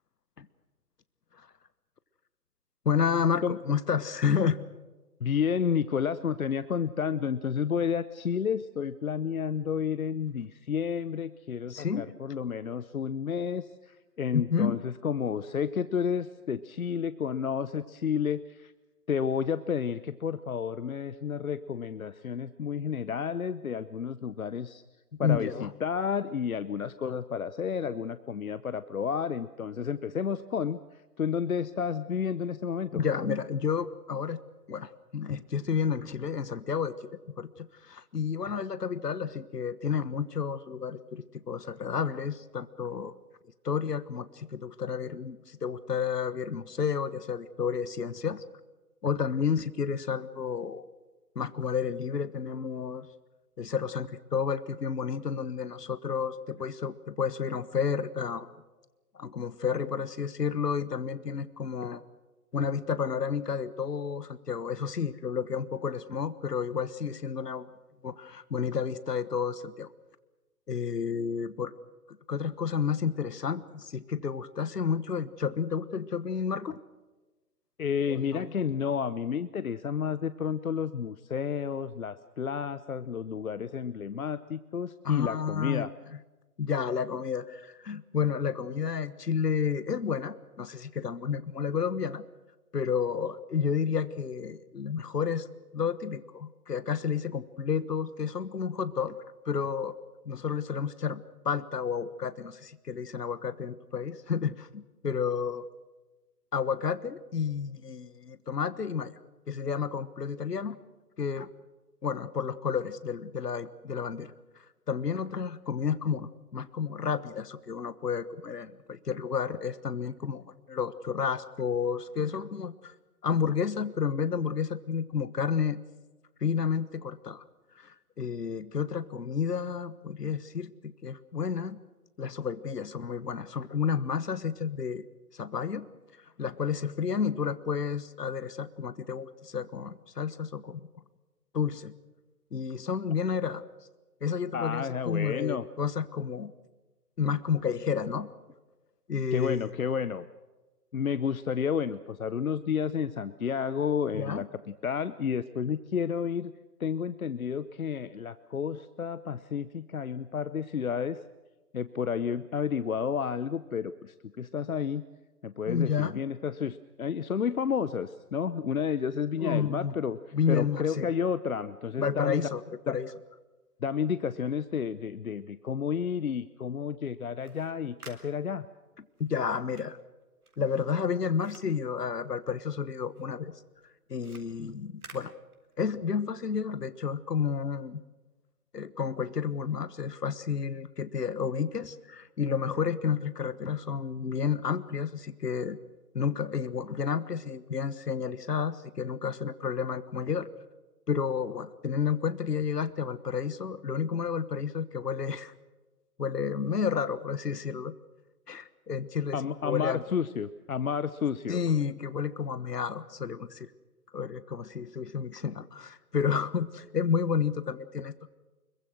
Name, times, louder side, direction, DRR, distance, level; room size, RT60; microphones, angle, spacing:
voice 1, 2.8-4.6 11.7-12.1 14.3-14.8 25.2-25.7 32.9-34.4 34.7-37.1 37.4-43.1 43.6-48.4 49.0-50.8 51.3-53.1 53.6-58.5 59.1-62.0 62.5-67.7 68.0-69.9 70.7-71.7 72.3-76.8 78.1-78.5 85.0-86.2 86.6-92.2 92.7-95.5 95.7-99.2 99.4-99.9 100.2-105.6 106.5-109.2 109.5-110.8 111.2-111.5 112.0-114.3 114.9-122.9 123.2-125.8 126.4-127.4 127.7-131.8 132.2-135.0 135.3-135.9 136.4-140.8 141.5-141.9 142.5-143.6 144.2-146.5 147.2-148.3 149.1-149.7 154.1-154.5 165.7-166.2 169.4-169.9 170.3-171.1 172.0-173.1 179.2-180.0 180.6-183.5 184.1-185.3 185.8-188.0 188.7-195.8 196.1-200.5 201.1-205.5 206.2-207.9 208.5-210.0 211.5-213.7 214.1-218.3, left 7 dB, 75° left, 15 dB, 1.4 m, -31 dB
voice 2, 5.2-18.7 19.1-24.8 25.2-33.0 77.8-85.9 144.5-145.6 149.3-150.3 150.9-154.5 154.8-156.5 156.8-161.2 161.7-165.0 165.4-170.2 170.5-172.4 172.9-173.0 173.8-178.7 209.3-211.6, left 7 dB, 60° left, 15 dB, 0.9 m, -31 dB
sound 1, 177.4-182.8 183.1-186.0, right 4 dB, 60° right, 3.8 m, -54 dB
25.0 x 23.0 x 6.3 m, 1.2 s
figure-of-eight pair, 155°, 49 cm